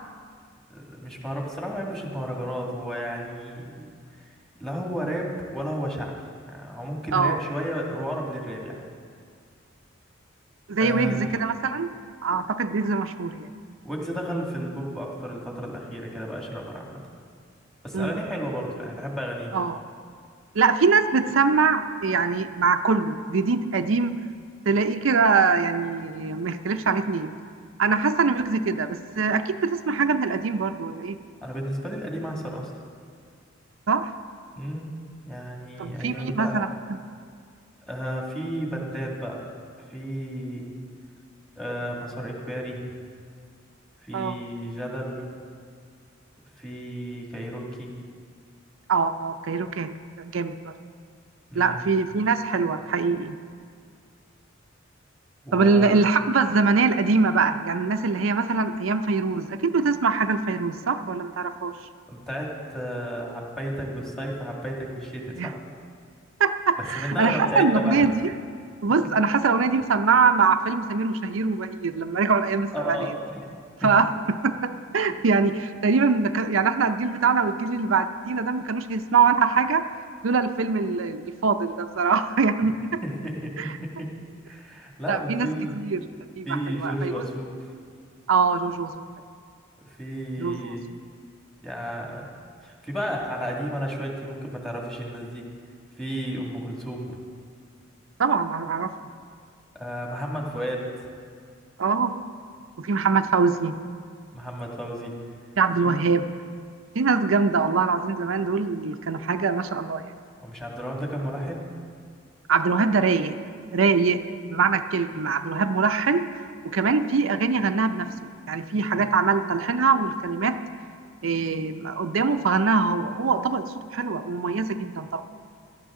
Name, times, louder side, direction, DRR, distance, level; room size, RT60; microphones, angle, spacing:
voice 1, 0.7-3.9 4.6-6.1 6.5-8.8 10.8-11.3 13.8-17.0 17.8-19.5 31.4-32.7 34.6-34.9 35.3-36.6 37.9-39.4 39.9-40.7 41.6-42.9 44.0-45.3 46.6-47.9 51.5-51.8 55.4-56.0 62.1-65.6 66.9-68.1 72.7-73.4 73.8-73.9 83.0-84.1 84.4-85.8 86.5-87.7 89.8-90.8 91.6-92.3 92.6-95.5 96.0-97.2 99.8-101.1 104.3-105.2 105.8-105.9 110.4-111.7, equal, 5° left, -2 dB, 2.1 m, -32 dB
voice 2, 10.7-11.9 12.2-13.5 17.9-18.2 19.5-19.8 20.5-24.2 24.7-27.3 27.8-31.2 33.9-34.1 35.8-36.7 44.1-44.4 48.9-50.7 51.5-53.4 55.5-61.7 65.4-65.5 66.4-68.3 68.8-73.1 73.8-79.8 80.2-83.0 83.6-83.7 85.1-85.5 85.7-86.0 86.4-86.5 86.8-87.2 88.3-88.9 90.4-90.7 98.2-98.9 101.8-102.1 102.8-103.8 105.6-106.3 106.9-110.0 112.5-113.4 113.7-114.2 114.5-116.3 116.6-118.1 118.5-120.6 121.2-125.2, right 4 dB, 85° right, 9 dB, 0.6 m, -23 dB
17.5 x 12.0 x 3.7 m, 2.1 s
head